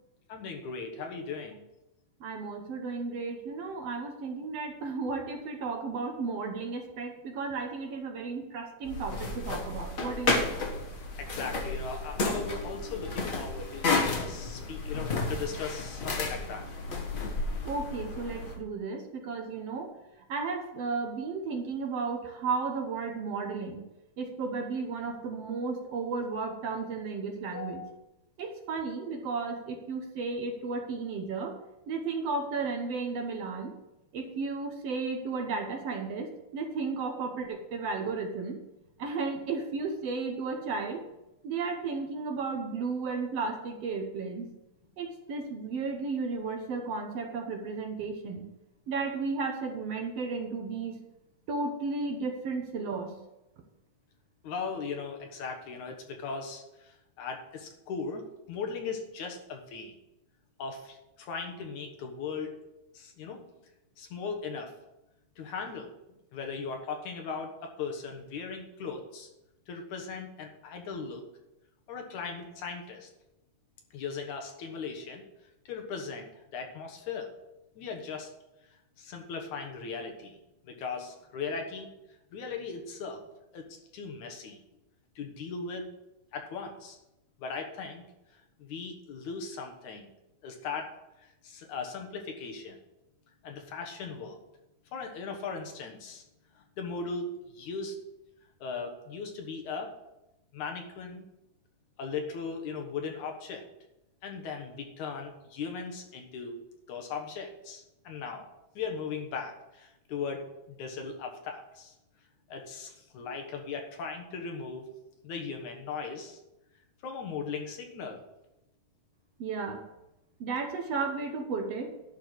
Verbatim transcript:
I'm doing great. How are you doing? I'm also doing great. You know, I was thinking that what if we talk about modeling aspect because I think it is a very interesting topic to talk about. What do you think? Exactly. You know, I, I was also looking forward to speak, you know, to discuss something like that. Okay, so let's do this because you know, I have uh, been thinking about how the word modeling is probably one of the most overworked terms in the English language. It's funny because if you say it to a teenager, they think of the runway in the Milan. If you say it to a data scientist, they think of a predictive algorithm. And if you say it to a child, they are thinking about glue and plastic airplanes. It's this weirdly universal concept of representation that we have segmented into these totally different silos. Well, you know, exactly. You know, it's because at its core, modeling is just a way of trying to make the world, you know, small enough to handle. Whether you are talking about a person wearing clothes to represent an ideal look, or a climate scientist using our stimulation to represent the atmosphere. We are just simplifying reality because reality, reality itself, it's too messy to deal with at once. But I think we lose something is that s- uh, simplification and the fashion world. For you know, for instance, the model used uh, used to be a mannequin, a literal you know wooden object, and then we turn humans into those objects, and now we are moving back toward digital avatars. It's like we are trying to remove the human noise from a modeling signal. Yeah, that's a sharp way to put it.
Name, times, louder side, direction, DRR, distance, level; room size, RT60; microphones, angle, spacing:
voice 1, 0.3-1.6 11.2-16.7 27.5-27.9 54.4-58.2 58.5-59.9 60.6-62.6 62.9-63.4 64.0-64.7 65.4-65.9 66.3-69.3 69.7-71.2 71.9-73.1 73.9-75.2 75.7-77.3 77.8-78.3 79.0-80.4 80.6-81.9 82.3-83.2 83.5-84.6 85.2-85.9 86.3-87.0 87.4-88.0 88.6-90.1 90.4-90.9 91.2-92.8 93.4-94.4 94.9-96.2 96.5-98.0 98.6-99.9 100.5-101.3 102.0-103.6 104.2-106.6 106.9-108.5 108.8-111.9 112.5-114.9 115.2-116.4 117.0-118.2, left 5 dB, 75° left, 3 dB, 2.7 m, -38 dB
voice 2, 2.2-10.5 17.7-20.0 20.3-23.8 24.2-27.8 28.4-31.6 31.9-33.7 34.1-38.6 39.0-41.0 41.4-44.5 45.0-48.5 48.9-51.0 51.5-53.1 119.4-119.8 120.4-121.9, right 4 dB, 65° right, 4 dB, 1.9 m, -34 dB
sound 1, 8.8-18.6, left 3 dB, 60° left, 0.8 m, -32 dB
11.5 x 4.5 x 8.2 m, 0.91 s
omnidirectional pair, 3.5 m